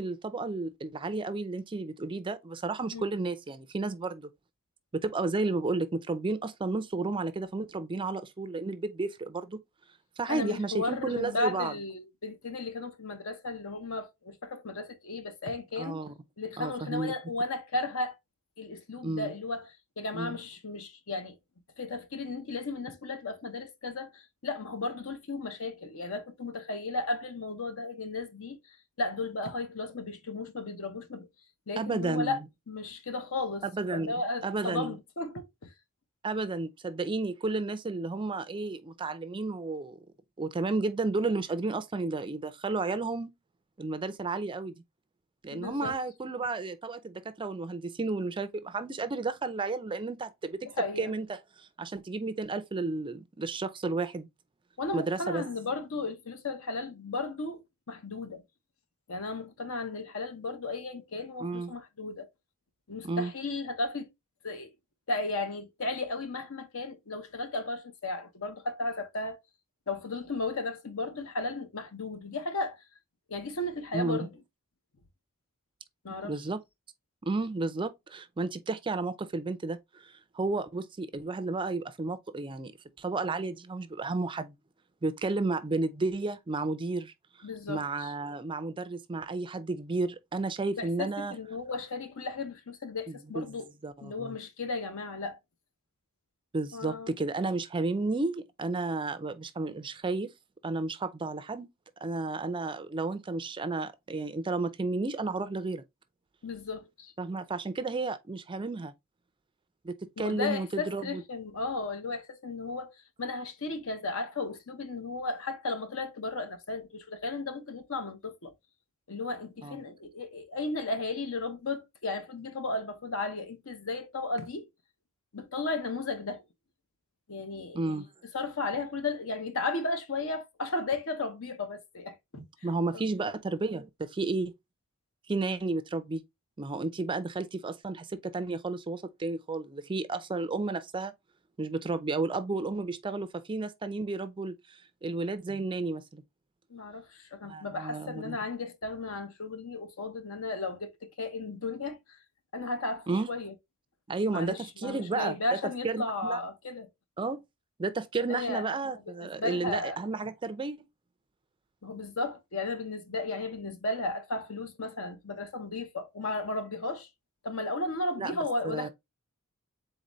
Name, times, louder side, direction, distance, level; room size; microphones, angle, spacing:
voice 1, 0.0-4.3 4.9-9.6 10.2-11.7 15.8-16.1 16.6-17.1 19.0-19.3 20.1-20.4 31.8-32.4 33.7-34.1 34.4-35.0 36.2-40.0 40.4-43.3 43.8-44.7 45.4-50.7 51.0-54.3 54.9-55.5 61.4-61.7 63.0-63.3 73.9-74.3 76.2-76.6 77.2-82.7 83.0-84.5 85.0-91.3 93.1-94.3 96.5-100.3 100.6-101.7 102.0-105.8 107.2-108.9 109.8-111.2 119.6-119.8 127.7-128.1 132.3-134.5 135.3-136.2 136.6-141.1 141.6-146.2 147.4-148.4 153.1-153.3 154.1-155.4 155.8-156.4 157.2-157.4 157.8-160.8 168.2-168.4 168.6-168.9, right 3 dB, 20° right, 0.4 m, -32 dB
voice 2, 10.3-16.0 16.4-18.2 18.6-21.4 21.8-31.3 31.7-32.4 32.7-33.6 33.9-35.7 45.5-46.0 50.6-51.1 54.8-57.6 57.9-58.4 59.1-62.3 62.9-64.1 64.4-64.7 65.1-69.4 69.9-72.8 73.3-74.3 76.0-76.3 87.4-88.1 90.8-93.7 94.0-95.4 96.7-97.1 106.4-107.1 110.2-112.9 113.2-118.5 119.1-124.7 125.3-126.4 127.3-127.9 128.3-132.4 146.7-152.2 152.5-153.5 154.3-156.9 158.3-158.8 159.2-160.0 161.8-167.1 167.4-168.9, left 2 dB, 65° left, 0.9 m, -34 dB
4.0 x 3.9 x 3.0 m
head